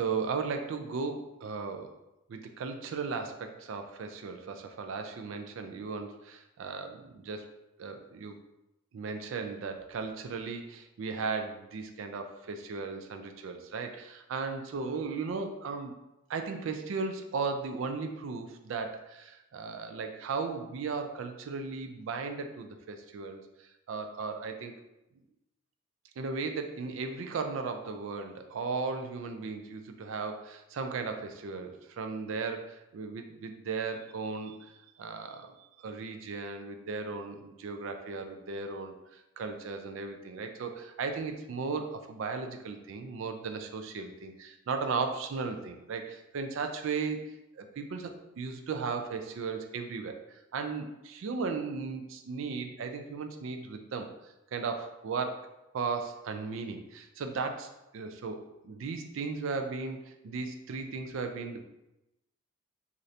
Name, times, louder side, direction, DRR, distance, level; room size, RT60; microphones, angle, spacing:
voice 1, 0.0-1.9 2.3-7.5 7.8-8.4 8.9-16.0 16.3-24.7 26.2-47.3 47.6-50.2 50.5-54.1 54.5-55.4 55.7-61.6, right 4 dB, 65° right, 6 dB, 0.3 m, -36 dB
2.7 x 2.5 x 3.1 m, 0.93 s
head